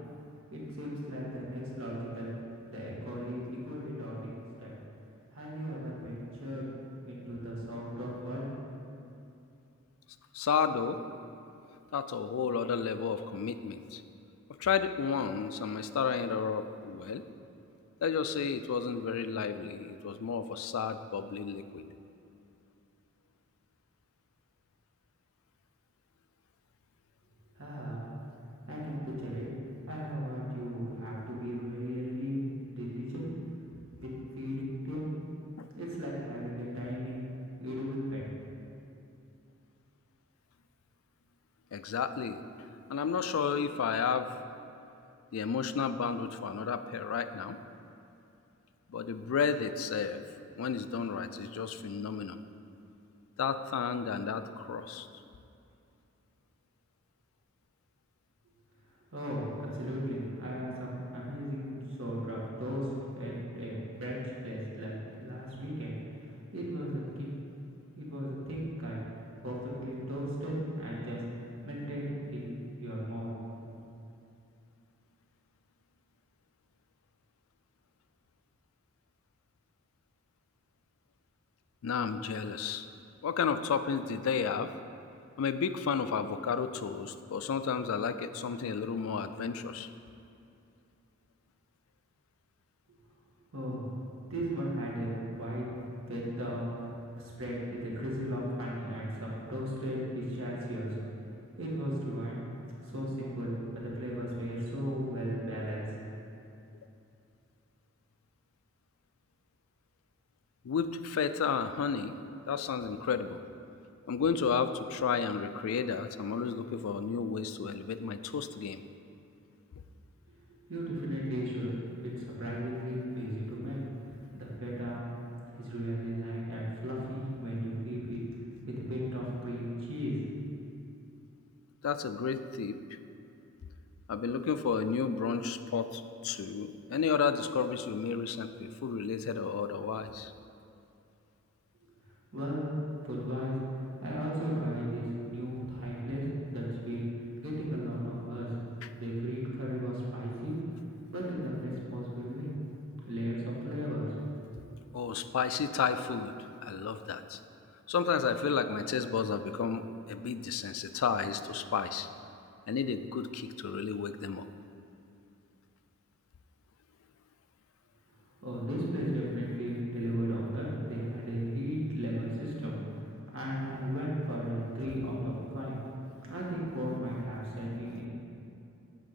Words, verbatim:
it seems like the next logical, the equally equally talking step. Have you ever ventured into the sourdough world? Sourdough? That's a whole other level of commitment. I've tried it once and my starter ended up, well, let's just say it wasn't very lively. It was more of a sad, bubbly liquid. Ah, I can picture it. I know what you have to be really diligent with feeding them. It's like having a tiny, edible pet. Exactly. And I'm not sure if I have the emotional bandwidth for another pair right now, but the bread itself, when it's done right, is just phenomenal. That tang and that crust. Oh, absolutely. I had some amazing sourdough toast at a French place la- last weekend. It was a kick, it was a thick kind, perfectly toasted and just melted in your mouth. Now I'm jealous. What kind of toppings did they have? I'm a big fan of avocado toast, but sometimes I like it something a little more adventurous. Oh, this one had a white feta spread with a drizzle of honey and some toasted pistachios. It was divine, so simple, but the flavors were so well balanced. Whipped feta and honey, that sounds incredible. I'm going to have to try and recreate that. I'm always looking for new ways to elevate my toast game. You definitely should. It's surprisingly easy to make. The feta is really light and fluffy when you heat it with a bit of cream cheese. That's a great tip. I've been looking for a new brunch spot too. Any other discoveries you made recently, food related or otherwise? Well, food wise, I also tried this new Thai place that's been getting a lot of buzz. The green curry was spicy, but in the best possible way. Layers of flavors. Oh, spicy Thai food. I love that. Sometimes I feel like my taste buds have become a bit desensitized to spice. I need a good kick to really wake them up. Oh, this place definitely delivered on that. They had a heat level system, and I went for a three out of five. I think God might have sent me in.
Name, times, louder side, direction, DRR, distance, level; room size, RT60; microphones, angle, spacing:
voice 1, 0.5-2.3 2.6-4.7 5.3-6.7 7.0-8.5 27.6-28.0 28.7-29.4 29.9-33.3 33.9-35.1 35.8-37.2 37.6-38.2 59.1-66.0 66.5-67.3 68.0-69.0 69.4-71.2 71.6-73.3 73.6-73.7 93.5-93.9 94.2-95.7 96.1-96.6 97.2-100.9 101.6-102.4 102.9-105.8 120.5-121.7 122.0-123.8 124.3-125.1 125.5-128.2 128.6-130.2 142.3-142.7 143.0-146.2 146.5-147.0 147.4-148.5 149.0-150.6 151.1-152.5 153.1-154.1 154.5-154.6 168.4-172.8 173.3-175.8 176.2-178.1, equal, 70° right, -4 dB, 1.8 m, -36 dB
voice 2, 10.3-11.0 11.9-14.0 14.6-17.2 18.0-21.8 35.6-35.7 41.7-44.3 45.3-47.6 48.9-50.2 50.6-52.4 53.4-55.1 81.8-82.9 83.2-84.7 85.4-89.9 110.6-112.1 112.5-113.4 114.1-118.8 131.8-132.8 134.1-140.3 148.8-148.9 154.9-157.4 157.9-162.1 162.7-164.5, left 6 dB, 75° left, 11 dB, 0.4 m, -32 dB
8.8 x 3.6 x 6.8 m, 2.6 s
head